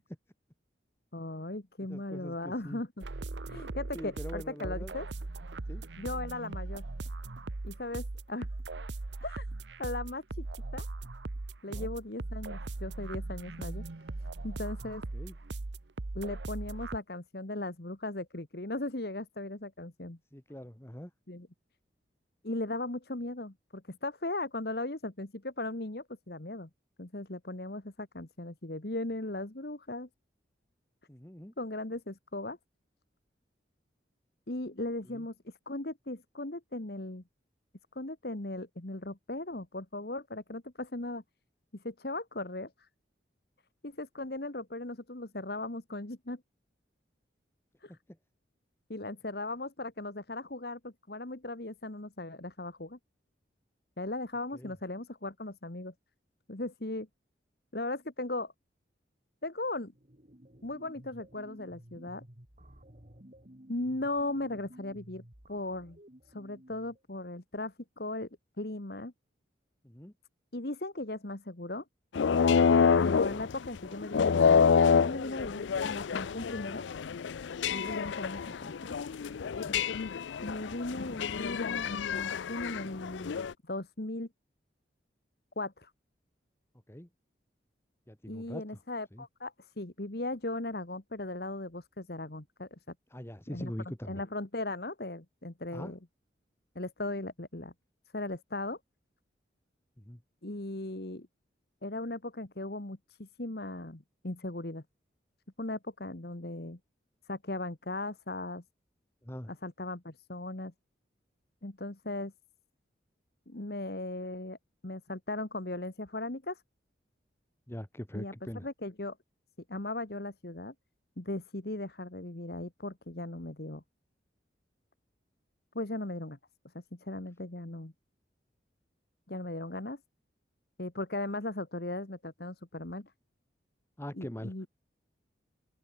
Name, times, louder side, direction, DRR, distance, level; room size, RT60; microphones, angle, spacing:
voice 1, 1.1-3.0 3.5-5.1 6.0-6.8 7.6-8.5 9.2-9.5 9.8-10.5 10.7-10.9 11.6-13.8 14.4-15.0 16.1-20.2 21.3-21.5 22.4-26.7 27.0-30.1 31.6-32.6 34.5-35.3 35.7-37.2 37.9-41.2 41.7-42.7 43.8-46.4 47.8-47.9 48.9-53.0 54.0-55.9 56.5-57.1 57.7-58.5 59.4-59.9 60.6-62.2 63.7-65.2 65.5-66.0 66.3-68.3 68.6-69.1 70.5-71.8 73.0-74.7 75.0-76.8 77.7-79.0 80.4-83.3 83.7-84.3 85.5-85.9 88.3-92.9 93.5-93.7 94.1-96.0 96.7-97.7 98.1-98.8 100.4-101.3 101.8-104.8 105.6-106.8 107.3-108.6 109.6-110.7 111.6-112.3 113.5-114.6 114.8-116.6 118.1-118.3 118.6-119.2 119.7-120.7 121.2-123.8 125.7-126.4 126.9-127.9 129.3-130.0 130.8-133.1 134.2-134.7, left 2 dB, 55° left, 1.7 m, -37 dB
voice 2, 1.9-2.8 3.9-4.9 5.6-5.8 11.7-11.9 15.1-15.3 20.3-21.1 31.1-31.5 35.0-35.2 47.9-48.0 54.5-54.7 69.8-70.1 73.3-73.5 79.5-79.8 86.9-87.1 88.1-88.6 89.1-89.3 93.1-94.2 95.7-95.9 100.0-100.2 109.2-109.5 117.7-118.7 134.0-134.7, equal, 15° left, 1.3 m, -43 dB
sound 1, 3.0-17.0, right 2 dB, 70° right, 0.9 m, -39 dB
sound 2, 59.9-67.0, equal, 40° right, 2.7 m, -54 dB
sound 3, 72.2-83.5, left 6 dB, 80° left, 0.4 m, -28 dB
open air
head